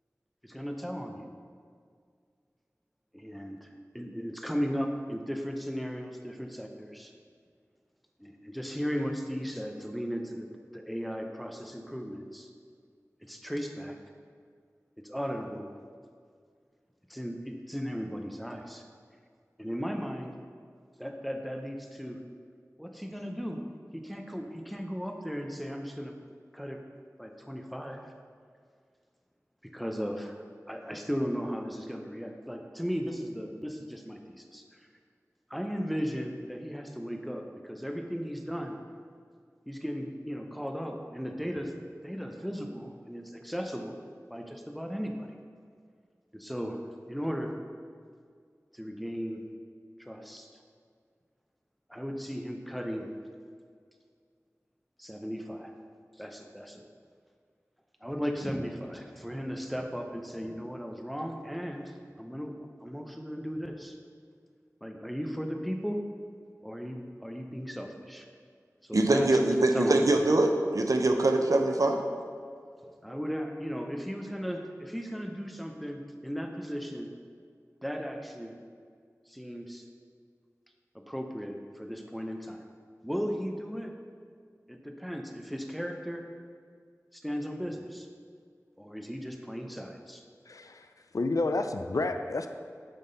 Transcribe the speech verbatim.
He's going to tell on you. And it, it's coming up in different scenarios, different sectors. And just hearing what Steve said, to lean into the, the A I process improvements, it's traceback, it's auditable, it's in, it's in everybody's eyes. And in my mind, that, that, that leads to, what's he gonna do? He can't go, he can't go up there and say, I'm just gonna cut it by twenty-five, because of, I, I still don't know how this is gonna react. Like, to me, this is the, this is just my thesis. I envision that he has to wake up, because everything he's done, he's getting, you know, called out, and the data's, data is visible and it's accessible by just about anybody. And so, in order to regain trust, I would see him cutting seventy-five. That's it, that's it. I would like seventy-five, for him to step up and say, you know what, I was wrong, and I'm gonna, I'm also gonna do this. Like, are you for the people, or are you, are you being selfish? So you think he'll, you think, you think he'll do it? You think he'll cut it seventy-five? I would have, you know, if he was gonna, if he's gonna do something in that position, that actually seems appropriate for this point in time. Will he do it? It depends. If his character stands on business, or is he just playing sides? Well, you know, that's a great, that's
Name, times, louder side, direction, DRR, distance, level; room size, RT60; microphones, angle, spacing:
voice 1, 0.4-1.3 3.1-3.7 3.9-7.1 8.2-10.5 10.7-12.5 13.3-13.9 15.0-15.6 17.1-18.8 19.6-20.3 21.0-22.2 22.8-23.6 23.9-26.1 26.5-26.8 27.2-28.0 29.7-34.6 35.5-38.8 39.6-41.7 42.0-44.0 44.3-45.3 46.3-46.8 47.1-47.6 48.7-49.4 50.0-50.5 51.9-53.1 55.0-55.7 56.2-56.9 58.0-63.9 64.8-66.0 66.6-68.3 68.9-70.2 73.0-77.1 77.8-78.5 79.3-79.8 81.1-82.6 83.0-83.9 84.7-86.2 87.1-88.1 88.8-90.2, equal, ahead, 3 dB, 0.7 m, -36 dB
voice 2, 68.9-72.0 73.1-73.2, right 2 dB, 75° right, 4 dB, 0.6 m, -23 dB
voice 3, 90.5-90.9 91.1-92.5, left 2 dB, 80° left, 7 dB, 0.4 m, -30 dB
9.3 x 3.5 x 4.0 m, 2.1 s
wide cardioid pair, 40°, 6 cm